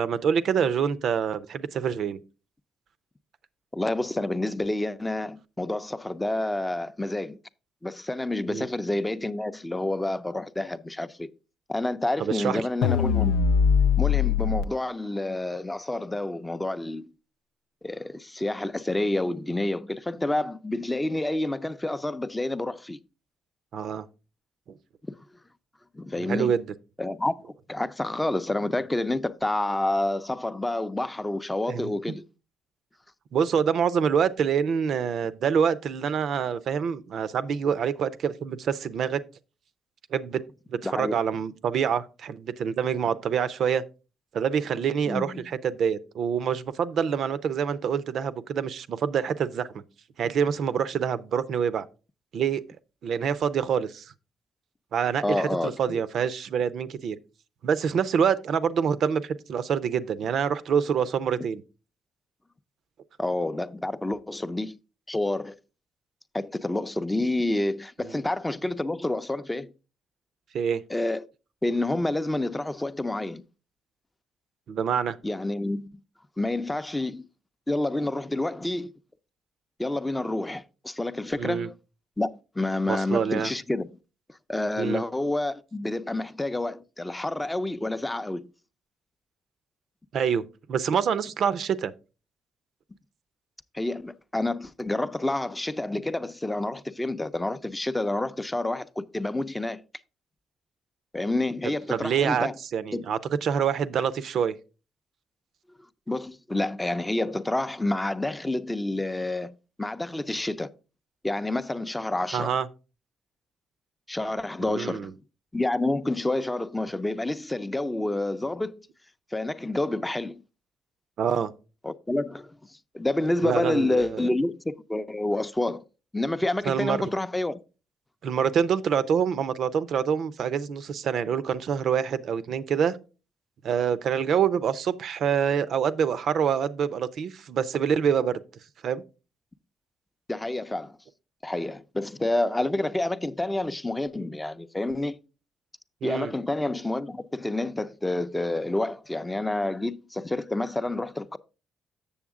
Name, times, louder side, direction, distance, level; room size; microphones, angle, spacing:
voice 1, 0.0-2.2 8.5-8.7 12.2-12.6 23.7-24.0 26.2-26.7 31.7-31.9 33.3-39.2 40.1-40.4 40.7-43.8 44.3-49.7 50.2-51.8 52.3-52.6 53.0-54.1 54.9-57.2 57.6-61.6 70.5-70.8 74.7-75.2 81.4-81.7 82.9-83.5 84.8-85.0 90.1-91.9 101.9-104.5 112.3-112.7 114.6-115.1 121.2-121.5 123.4-124.2 126.7-127.0 128.2-133.0 133.6-138.4 138.8-139.0 146.0-146.3, right 7 dB, 65° right, 0.5 m, -26 dB
voice 2, 3.7-7.4 7.8-11.3 11.7-13.3 14.0-17.1 17.8-23.0 25.1-25.2 25.9-26.5 27.0-32.2 40.8-41.2 45.1-45.4 55.2-56.0 63.2-64.8 65.1-65.5 66.3-69.7 70.9-71.3 71.6-73.4 75.2-75.9 76.4-77.2 77.7-78.9 79.8-81.7 82.2-83.9 84.5-88.5 93.7-99.8 101.1-102.5 102.9-103.0 106.1-110.7 111.2-112.5 114.1-115.1 115.5-118.9 119.3-120.4 121.8-122.5 122.9-124.6 124.9-125.8 126.1-127.6 140.3-141.0 141.4-145.2 146.0-151.4, left 2 dB, 10° left, 0.5 m, -28 dB
High Bass, 12.8-14.7, left 6 dB, 90° left, 0.3 m, -21 dB
7.2 x 7.0 x 3.6 m
cardioid pair, 90°, 0 cm